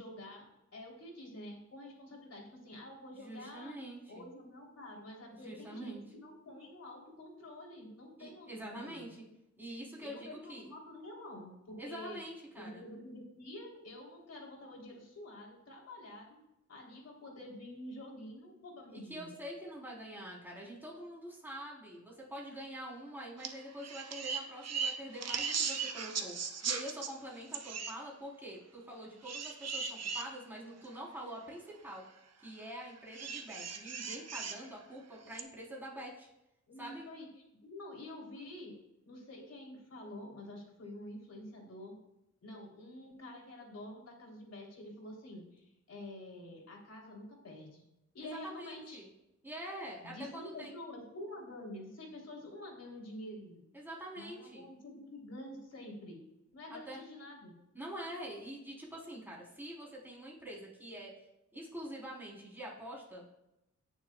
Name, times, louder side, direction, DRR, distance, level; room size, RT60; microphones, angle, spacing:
voice 1, 0.0-3.7 4.1-9.1 10.0-12.2 12.5-16.4 16.7-19.3 36.7-37.3 37.6-38.7 39.1-42.0 42.4-47.8 48.1-49.0 50.0-53.6 54.1-56.2 56.5-57.5, left 1 dB, 55° left, -1 dB, 3.4 m, -48 dB
voice 2, 3.1-4.3 5.4-6.0 8.2-9.2 9.6-10.7 11.8-12.8 18.9-32.0 32.4-36.3 36.8-37.0 48.3-49.1 49.4-50.7 53.7-54.6 56.7-57.0 57.7-61.1 61.5-63.3, right 1 dB, 5° right, -4 dB, 3.9 m, -45 dB
sound 1, 23.4-23.5 23.8-27.1 27.5-27.9 29.2-30.3 31.0-31.1 33.1-34.6 35.3-35.4, right 6 dB, 60° right, 1.0 m, -37 dB
18.0 x 7.2 x 2.4 m, 0.87 s
wide cardioid pair, 110°, 30 cm